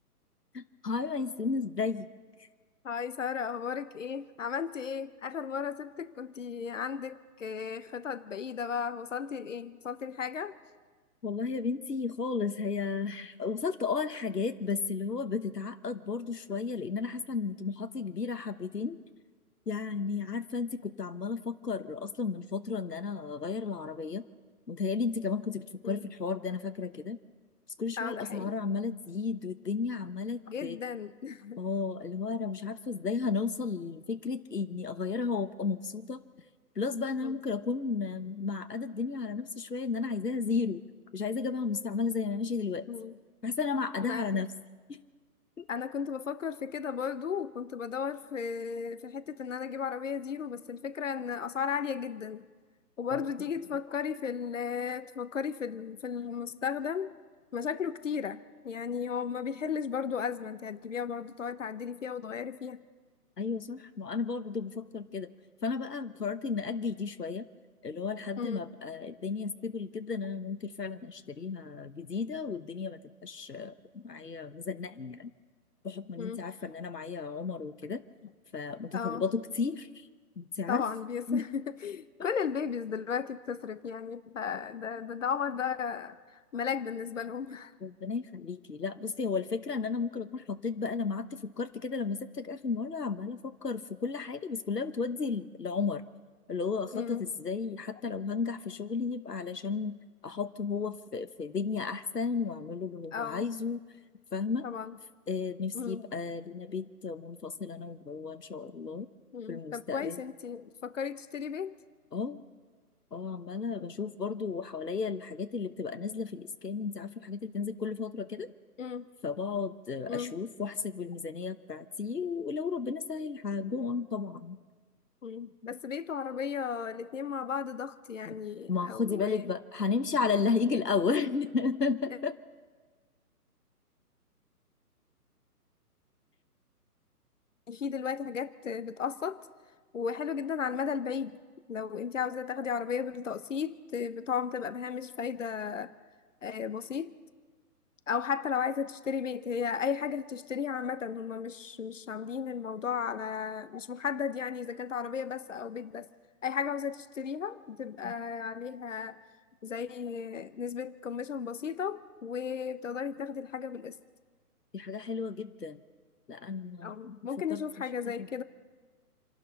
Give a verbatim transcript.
هاي ويسين، ازيك؟ هاي سارة، اخبارك ايه؟ عملتي ايه اخر مرة سبتك؟ كنتي عندك آه، خطط بعيدة بقى، وصلتي لايه؟ وصلتي لحاجة؟ والله يا بنتي خالص، هي وصلت اه لحاجات، بس اللي هو بتتعقد برضو شوية، لان انا حاسة ان طموحاتي كبيرة حبتين. يعني عارفة انت، كنت عمالة افكر اصلا من فترة ان انا اغير العربية. متهيألي انت كمان كنت بتفكري في مم. الحوار ده، انا فاكرة كده. بس كل شوية اه، ده الاسعار حقيقي عمالة تزيد والدنيا عمالة ت- جدا. اه اللي هو انا مش عارفه ازاي هنوصل لفكره اني اغيرها وابقى مبسوطه. بلس بقى ان انا مم. ممكن اكون معقده الدنيا على نفسي شويه، ان انا عايزاها زيرو، مش عايزه اجيبها مستعمله زي ما ماشيه دلوقتي. مم. بحس ان انا معقداها على انا نفسي. انا كنت بفكر في كده برضو، وكنت بدور في في حتة ان انا اجيب عربية زيرو، بس الفكرة ان اسعار عالية جدا. وبرضو اه. تيجي تفكري في ال تفكري في ال- في المستخدم، مشاكله كتيرة. يعني هو ما بيحلش برضو أزمة، انت هتجيبيها برضو تقعدي تعدلي فيها وتغيري فيها. ايوه صح، ما انا برضه بفكر كده. فانا بقى قررت ان اجل دي شويه، اللي هو لحد ما مم. ابقى الدنيا ستيبل جدا، انا ممكن فعلا اشتريها جديده والدنيا ما تبقاش معايا مزنقني يعني. بحكم ان انت مم. عارفه ان انا معايا عمر وكده، اه، فمتطلباته كتير، انت طبعا عارفه. بيس كل البيبيز دلوقتي بتصرف يعني، فده ده, ده عمر ده ملاك بالنسبة لهم. ربنا يخليكي. لا بصي، هو الفكره ان انا ممكن اكون حطيت بقى، لما قعدت فكرت كده لما سبتك اخر مره عماله افكر في كل حاجه، بس كلها بتودي لعمر. اللي هو اخطط مم. ازاي حتى لو هنجح في شغلي، يبقى علشان احطه هو في في دنيا احسن واعمله اللي هو اه، عايزه. فاهمه. طبعا. آه، نفسي مم. يبقى لينا بيت منفصل انا وهو ان شاء الله في مم. طب كويس، المستقبل. انتي بتفكري تشتري بيت؟ اه. اه عمالة بشوف برضو حواليا الحاجات اللي بتبقى نازلة في الإسكان، انت عارفة الحاجات اللي بتنزل كل فترة كده. مم. فبقعد مم. أشوف وأحسب الميزانية بتاعتي، ولو ربنا سهل هجوم طبعا. مم. بس بيت وعربية الاتنين مع بعض ضغط يعني، ما خدي او بالك بقى، هنمشي على اللي هيجي الأول. في دلوقتي حاجات بتقسط، وحلو جدا على المدى البعيد. لو انت عاوزة تاخدي عربية بالتقسيط، طبعا بتبقى بهامش فايدة آه، بسيط. او حتى لو عايزة تشتري بيت، هي اي حاجة هتشتريها عامة، هما مش مش عاملين الموضوع على مش محدد، يعني اذا كانت عربية بس او بيت بس. اي حاجة عاوزة تشتريها بتبقى عليها زي نسبة كوميشن بسيطة، وبتقدري تاخدي الحاجة بالقسط. دي حاجة حلوة جدا. لا أنا او ما ممكن نشوف فكرتش حاجة زي كده. كده.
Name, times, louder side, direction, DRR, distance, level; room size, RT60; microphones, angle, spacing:
voice 1, 0.5-2.1 11.2-19.0 19.7-24.2 24.7-27.2 27.8-30.8 31.6-36.2 36.7-40.8 41.1-42.9 43.4-44.5 44.9-45.0 45.6-45.7 53.1-53.3 63.4-65.3 65.6-67.5 67.8-75.3 75.8-78.0 78.5-80.1 80.4-80.8 81.3-81.5 82.2-82.3 87.8-96.0 96.5-100.0 100.2-103.8 104.3-104.7 105.3-109.1 109.5-110.2 112.1-112.4 113.1-118.5 119.2-124.6 128.3-128.4 128.7-132.3 158.0-158.1 164.7-165.8 166.3-167.1 167.5-167.8 168.2-168.3, left 5 dB, 85° left, 8 dB, 1.3 m, -33 dB
voice 2, 2.8-10.5 25.8-26.0 28.0-28.5 30.5-31.6 37.2-37.4 42.9-43.1 44.0-44.4 45.7-52.5 53.0-57.1 57.5-62.8 68.4-68.6 70.2-70.3 76.2-76.4 78.9-79.2 80.7-87.7 96.9-97.3 103.1-103.5 104.6-105.0 105.7-106.1 109.3-111.7 118.8-119.1 120.1-120.3 125.2-129.5 137.7-139.4 139.9-141.4 141.7-145.9 146.4-147.1 148.1-156.1 156.4-159.2 159.6-164.0 166.8-168.4, left 7 dB, 50° left, 12 dB, 1.1 m, -35 dB
29.5 x 12.0 x 4.0 m, 1.4 s
figure-of-eight pair, 140°, 47 cm